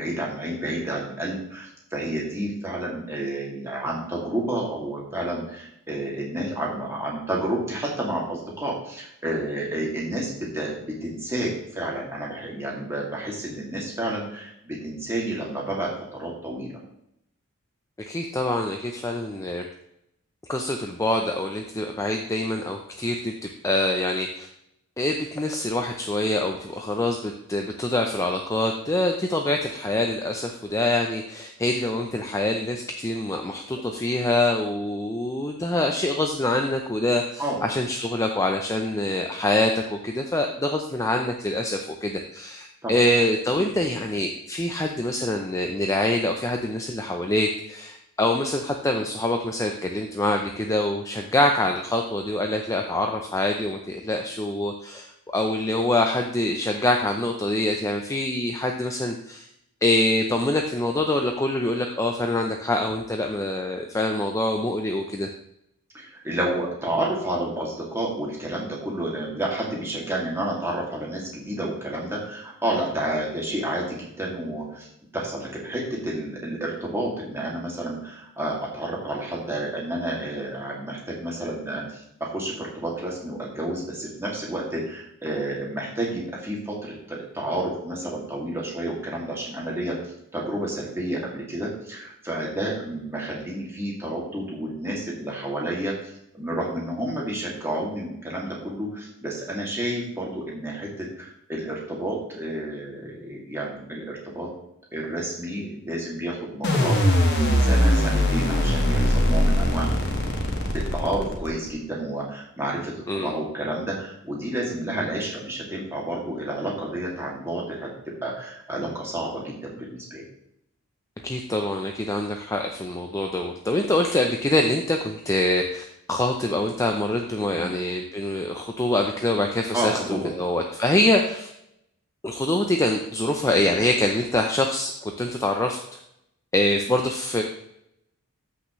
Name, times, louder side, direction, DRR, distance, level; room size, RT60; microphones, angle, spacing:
voice 1, 0.0-16.8 37.4-37.6 42.8-43.0 65.9-74.9 75.1-95.9 96.3-104.5 104.9-109.9 110.7-117.9 118.2-120.2 127.5-127.7 129.7-130.2, right 1 dB, 10° right, -3 dB, 2.3 m, -30 dB
voice 2, 18.1-19.6 20.5-23.3 23.6-24.5 25.0-59.5 59.8-65.3 113.1-113.3 121.2-130.0 130.3-131.5 132.2-135.8 136.5-137.4, left 1 dB, 15° left, 3 dB, 0.5 m, -25 dB
sound 1, 106.6-111.7, equal, 50° left, 1.6 m, -21 dB
14.0 x 6.0 x 3.1 m, 0.78 s
head